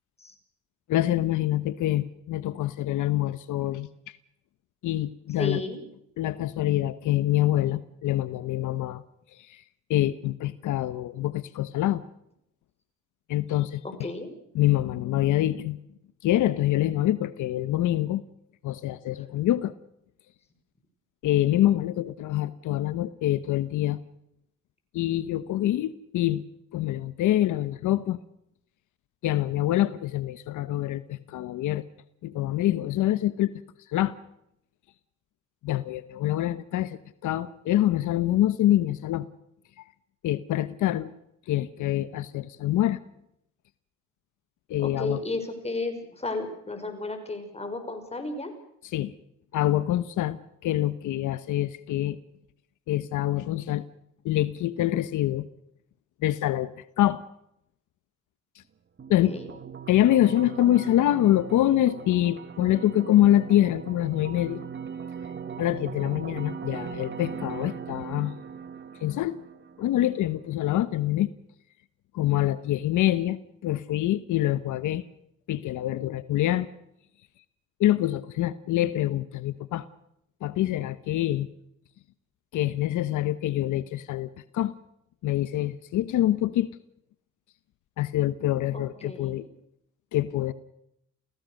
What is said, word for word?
La cena, imagínate que me tocó hacer el almuerzo hoy y da la, Sí, la casualidad que mi abuela le mandó a mi mamá eh, un pescado, un bocachico salado. Entonces, ok. mi mamá no me había dicho, ¿quiere? Entonces yo le dije, mami, porque el domingo no se hace eso con yuca. Eh, mi mamá le tocó trabajar toda la no- eh, todo el día y yo cogí y pues me levanté, lavé la ropa, llamé a mi abuela porque se me hizo raro ver el pescado abierto. Mi papá me dijo, eso debe ser que el pescado es salado. Llamé a mi abuela, abuela, ven acá, ese pescado es o no es salmón, no sé, niña, es salado. Eh, para quitarlo tienes que hacer salmuera, eh, Ok, agua, ¿y eso qué es? O sea, la salmuera que es agua con sal y ya. sí, agua con sal, que lo que hace es que esa agua con sal le quita el residuo de sal al pescado. Ok, Entonces, ella me dijo, eso no está muy salado, lo pones y ponle tú que como a las diez, eran como las nueve y media, a las diez de la mañana ya el pescado está sin sal. Bueno, listo, yo me puse a lavar, terminé. Como a las diez y media, pues fui y lo enjuagué, piqué la verdura de juliana y lo puse a cocinar. Le pregunté a mi papá, papi, ¿será que, que es necesario que yo le eche sal al pescado? Me dice, sí, échale un poquito. Ha sido el peor error ok. que pude, que pude.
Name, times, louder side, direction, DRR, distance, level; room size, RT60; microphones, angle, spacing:
voice 1, 0.9-4.2 4.8-5.6 6.2-9.0 9.3-9.6 9.9-12.0 13.3-14.1 14.5-15.8 16.2-18.2 18.6-19.7 21.2-24.0 24.9-26.4 26.7-28.2 29.2-31.8 32.2-33.6 33.9-34.1 35.6-39.3 39.8-39.9 40.2-41.1 41.5-43.0 44.7-45.2 48.8-49.1 49.5-52.2 52.9-53.8 54.2-55.5 56.2-56.7 57.0-57.2 59.1-59.4 59.9-64.6 65.6-68.3 69.0-69.4 69.8-71.3 72.1-75.0 75.5-76.7 77.8-79.8 80.4-81.5 82.5-84.7 85.2-86.7 88.0-89.4 90.1-90.5, left 13 dB, 80° left, 14 dB, 1.0 m, -25 dB
voice 2, 5.4-5.8 13.8-14.3 44.8-48.5 59.2-59.5 88.7-89.5, left 2 dB, 20° left, 6 dB, 5.9 m, -33 dB
sound 1, 59.0-70.0, right 7 dB, 40° right, 1.7 m, -39 dB
29.0 x 17.0 x 6.5 m, 0.77 s
cardioid pair, 90°, 30 cm